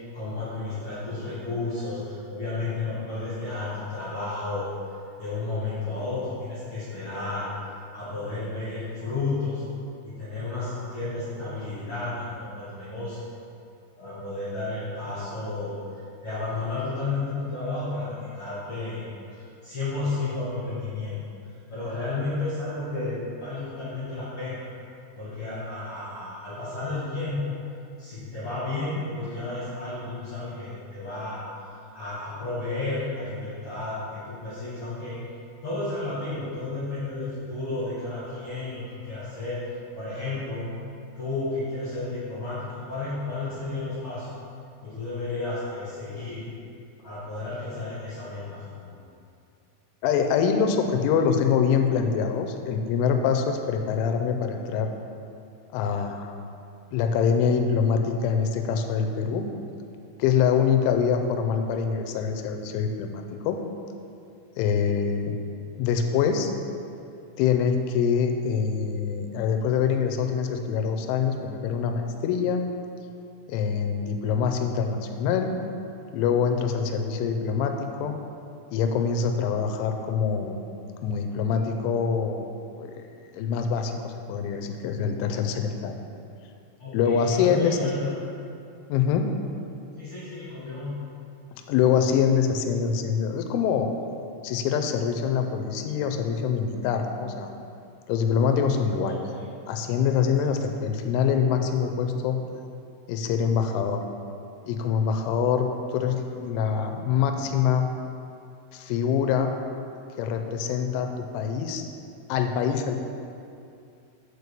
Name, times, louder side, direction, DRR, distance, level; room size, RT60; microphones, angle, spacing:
voice 1, 0.1-4.7 5.2-7.5 7.9-9.6 10.0-13.2 14.0-19.0 19.3-21.2 21.7-24.6 25.1-27.5 28.0-35.2 35.6-39.6 39.9-40.7 41.1-44.3 44.8-46.4 47.0-49.0 86.8-88.1 90.0-90.9 99.0-99.5, left 3 dB, 60° left, -10 dB, 1.5 m, -32 dB
voice 2, 50.0-54.9 55.7-56.4 56.9-59.5 60.2-63.6 64.6-65.3 65.8-66.5 67.4-72.6 73.5-75.5 76.1-78.1 78.7-80.6 81.0-82.5 82.8-83.1 83.3-85.9 86.9-88.1 88.9-89.3 91.7-93.9 94.4-97.5 98.1-99.2 99.7-102.4 103.1-104.0 104.7-107.8 108.7-109.5 110.2-111.8 112.3-113.0, left 7 dB, 85° left, 5 dB, 2.9 m, -25 dB
8.1 x 4.5 x 6.8 m, 2.5 s
omnidirectional pair, 5.9 m